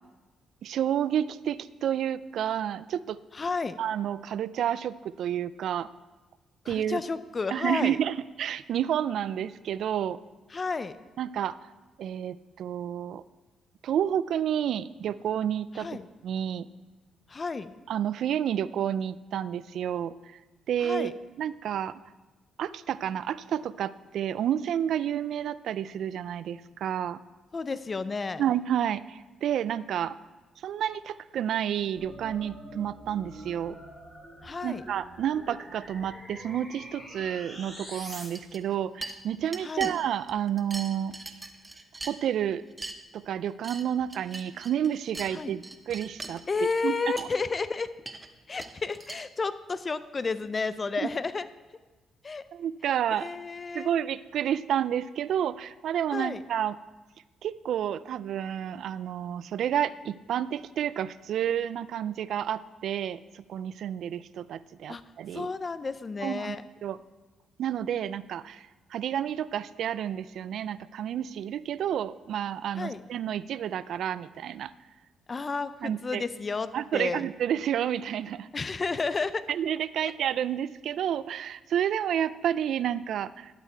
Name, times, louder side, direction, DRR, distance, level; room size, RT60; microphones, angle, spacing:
voice 1, 0.6-3.2 3.8-5.9 6.7-7.0 7.5-10.2 11.2-11.7 12.0-13.2 13.8-16.0 16.2-16.7 17.9-20.1 20.7-22.0 22.6-27.2 28.4-30.2 30.6-33.8 34.6-41.1 42.0-42.6 43.1-46.4 46.8-47.3 52.5-53.3 53.7-56.8 57.4-65.5 66.2-66.6 66.8-67.0 67.6-74.7 75.8-76.2 76.7-78.5 79.5-83.5, right 10 dB, 70° right, 17 dB, 0.3 m, -30 dB
voice 2, 3.3-3.8 6.6-8.0 10.5-11.0 15.8-16.1 17.3-17.7 20.8-21.1 27.5-28.4 34.4-34.8 39.6-39.9 45.3-45.6 46.5-47.9 48.5-51.5 52.2-52.4 53.2-53.9 56.1-56.4 64.9-65.0 65.3-66.6 72.8-73.0 75.3-77.3 78.5-79.4 80.0-80.1, left 4 dB, 30° left, 14 dB, 0.5 m, -31 dB
sound 1, 32.0-38.3, equal, 10° left, 3.2 m, -45 dB
sound 2, 38.1-38.8 39.0-40.0 40.3-42.4 42.7-43.0 43.4-45.3 45.6-46.4 46.9-47.0 47.2-47.3 48.0-49.2, right 3 dB, 20° right, 0.7 m, -41 dB
11.0 x 8.2 x 4.5 m, 1.2 s
cardioid pair, 90°, 0 cm